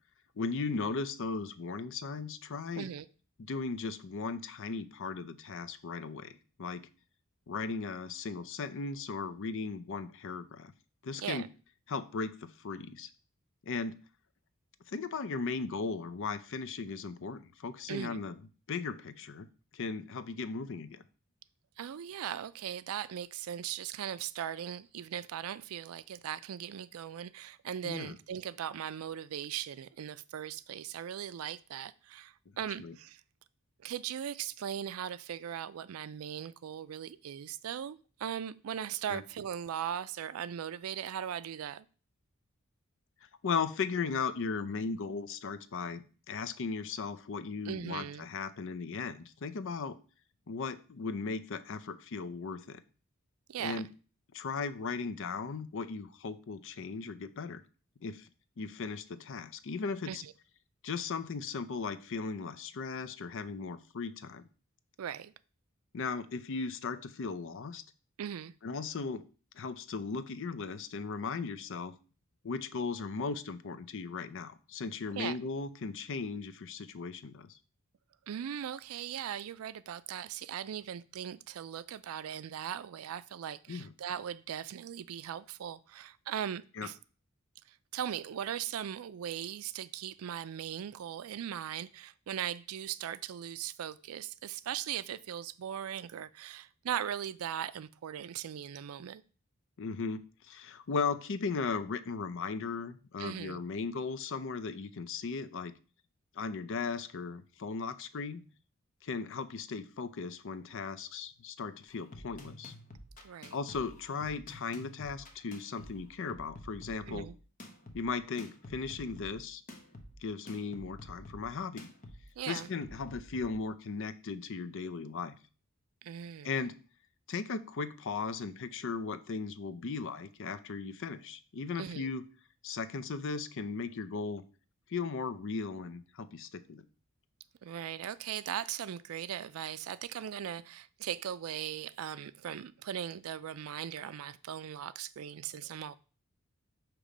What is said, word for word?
When you notice those warning signs, try Hmm. doing just one tiny part of the task right away, like writing a single sentence or reading one paragraph. This Yeah. can help break the freeze. And think about your main goal or why finishing is important. Focusing on Hmm. the bigger picture can help you get moving again. Oh, yeah. Okay. That makes sense. Just kind of starting, even if I don't feel like it, that can get me going. And then Yeah, think about my motivation in the first place. I really like that. that's Um, right. could you explain how to figure out what my main goal really is, though? Um, when I start Sure. feeling lost or unmotivated, how do I do that? Well, figuring out your main goal starts by asking yourself what you want to Mm-hmm. happen in the end. Think about what would make the effort feel worth it. Yeah. And try writing down what you hope will change or get better if you finish the task, even if it's Hmm. just something simple like feeling less stressed or having more free time. Right. Now, if you start to feel lost, Mm-hmm. it also helps to look at your list and remind yourself which goals are most important to you right now, since your Yeah. main goal can change if your situation does. Mm, okay, yeah, you're right about that. See, I didn't even think to look about it in that way. I feel like Yeah. that would definitely be helpful. Um, Yeah. Tell me, what are some ways to keep my main goal in mind when I do start to lose focus, especially if it feels boring or not really that important to me in the moment? hmm Well, keeping a written reminder of your Mm-hmm. main goal somewhere that you can see it, like on your desk or phone lock screen, can help you stay focused when tasks start to feel pointless. Right. Also, try tying the task to something you care about. For Mm-hmm. example, you might think finishing this gives me more time for my hobby. This Yeah. can help it feel more connected to your daily life. Mm. And take a quick pause and picture what things will be like after you finish. Even a Mm-hmm. few seconds of this can make your goal feel more real and help you stick with it. Right. Okay. That's some great advice. I think I'm gonna take away um, from putting the reminder on my phone lock screen since I'm all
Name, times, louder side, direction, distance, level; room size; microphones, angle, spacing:
voice 1, 0.4-2.9 3.5-6.9 7.5-10.7 11.0-11.5 11.9-13.1 13.7-14.0 14.9-18.4 18.7-19.5 19.7-21.0 27.8-28.2 32.8-32.9 39.1-39.2 43.4-50.0 50.5-52.8 53.6-53.9 54.3-57.6 58.0-58.3 58.6-60.2 60.8-64.4 65.9-67.8 68.6-69.2 69.5-72.0 72.4-77.6 83.7-83.9 86.8-86.9 99.8-105.7 106.4-108.4 109.0-112.7 113.5-117.3 117.9-119.6 120.2-121.9 122.5-125.4 126.4-126.8 127.3-132.2 132.6-134.4 134.9-136.8, left 4 dB, 65° left, 0.5 m, -37 dB
voice 2, 17.9-18.2 21.8-33.2 33.8-41.9 47.6-48.3 53.5-53.9 60.1-60.3 65.0-65.3 68.2-68.5 75.2-75.4 78.3-87.0 87.7-99.2 103.2-103.6 113.2-113.6 117.1-117.4 122.4-122.7 126.0-126.7 131.8-132.1 137.6-145.9, right 9 dB, 80° right, 0.4 m, -39 dB
sound 1, 111.9-123.6, left 1 dB, 40° left, 0.9 m, -50 dB
6.6 x 3.0 x 4.9 m
head